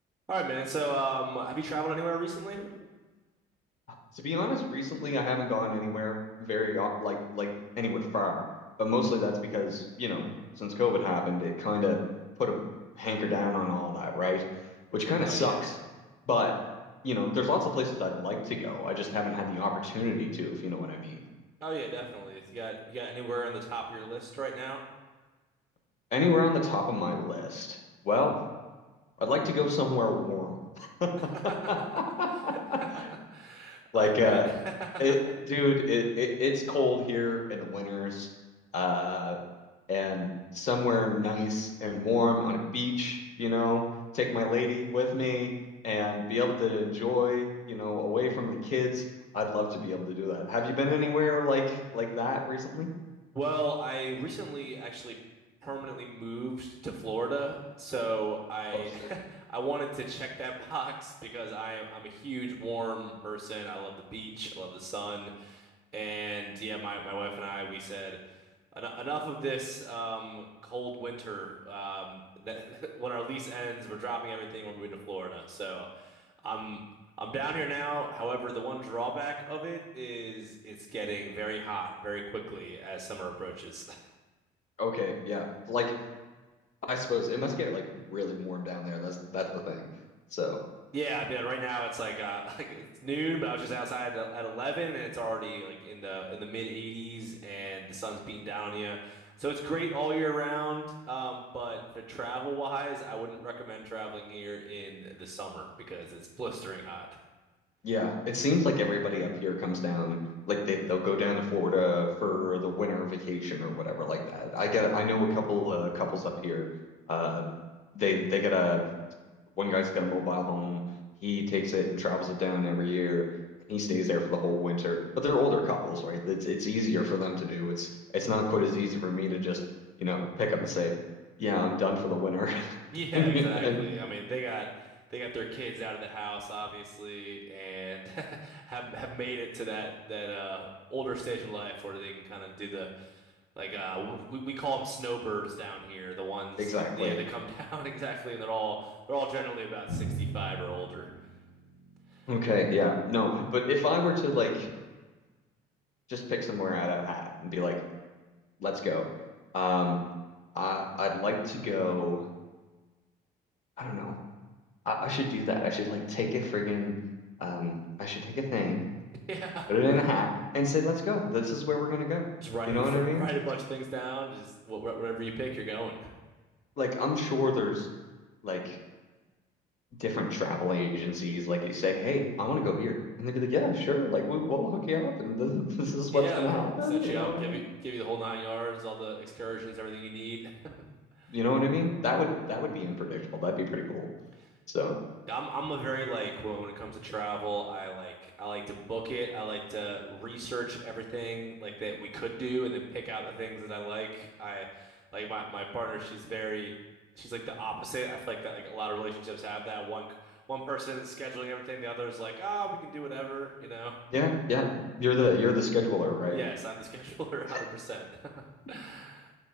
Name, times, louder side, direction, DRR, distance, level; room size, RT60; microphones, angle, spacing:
voice 1, 0.3-2.9 15.2-15.6 21.6-24.8 31.5-31.6 33.1-35.1 53.3-55.2 55.6-68.4 68.8-76.8 77.2-84.1 90.9-107.1 132.9-143.1 143.6-146.7 146.9-151.1 152.1-152.3 169.3-169.8 172.4-176.1 186.1-186.5 186.8-190.9 191.2-191.4 194.4-194.5 195.3-206.7 207.1-214.0 216.3-219.3, right 3 dB, 15° right, 1 dB, 0.5 m, -36 dB
voice 2, 4.1-8.4 8.8-10.3 10.6-12.0 12.4-12.6 13.0-14.4 14.9-15.7 16.3-16.5 17.0-21.2 26.1-27.8 28.0-28.4 29.2-31.1 31.7-33.1 33.9-34.5 35.0-35.2 35.5-38.3 38.7-39.4 39.9-43.8 44.1-45.5 45.8-49.0 49.3-52.9 58.7-59.1 84.8-85.9 86.9-87.8 88.1-89.9 90.3-90.6 107.8-110.2 110.5-116.6 117.1-117.5 117.9-118.9 119.6-120.8 121.2-123.2 123.7-127.9 128.1-129.6 130.0-130.9 131.4-132.8 133.1-133.8 146.6-147.2 152.3-154.7 156.1-157.8 158.6-159.0 159.5-160.0 160.5-162.3 163.8-164.2 164.9-166.9 167.4-168.8 169.7-170.3 170.5-172.3 172.7-173.3 176.8-177.9 178.4-178.8 180.0-187.6 191.3-194.1 194.7-195.0 214.1-216.4 217.5-217.6, left 3 dB, 45° left, 4 dB, 0.7 m, -29 dB
Drum, 149.9-153.4, right 3 dB, 80° left, 1.4 m, -39 dB
3.6 x 3.1 x 4.7 m, 1.2 s
cardioid pair, 110°, 17 cm